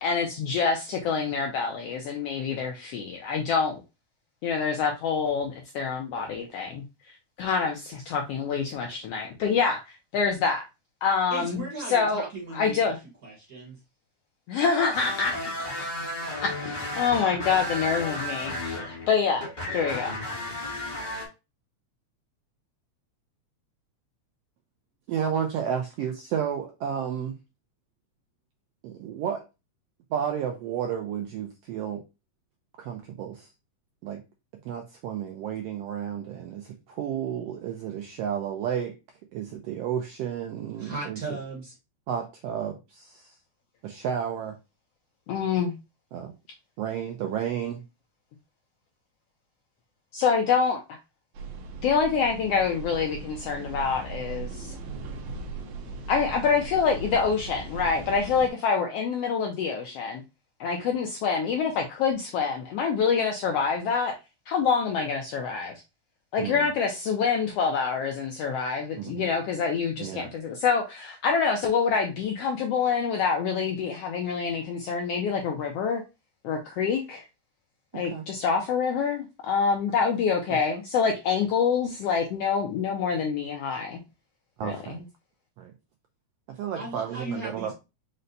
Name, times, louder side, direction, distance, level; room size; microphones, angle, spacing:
voice 1, 0.0-3.8 4.4-6.8 7.4-10.7 11.0-12.3 12.5-13.0 14.5-15.9 16.4-19.4 19.7-20.1 45.3-45.8 50.1-50.8 51.8-54.8 56.1-60.2 60.6-64.1 64.5-65.8 66.3-76.0 76.4-77.2 77.9-84.0 84.6-85.0, left 6 dB, 80° left, 1.4 m, -26 dB
voice 2, 11.3-12.9 13.2-13.8 40.8-41.7 86.8-87.7, right 2 dB, 45° right, 1.2 m, -37 dB
sound 1, 14.9-21.2, left 1 dB, 30° left, 0.8 m, -33 dB
voice 3, 25.1-27.4 28.8-29.5 30.1-32.0 32.8-33.5 34.0-34.2 34.6-39.0 39.3-41.4 42.1-43.3 43.8-44.6 46.1-46.3 46.8-47.8 66.4-66.7 68.9-69.3 70.0-70.3 77.9-78.2 80.5-80.6 84.6-85.0 85.6-85.7 86.5-87.7, right 8 dB, 85° right, 1.4 m, -32 dB
sound 2, 51.3-58.5, right 4 dB, 70° right, 1.7 m, -38 dB
5.3 x 2.2 x 3.8 m
omnidirectional pair, 3.4 m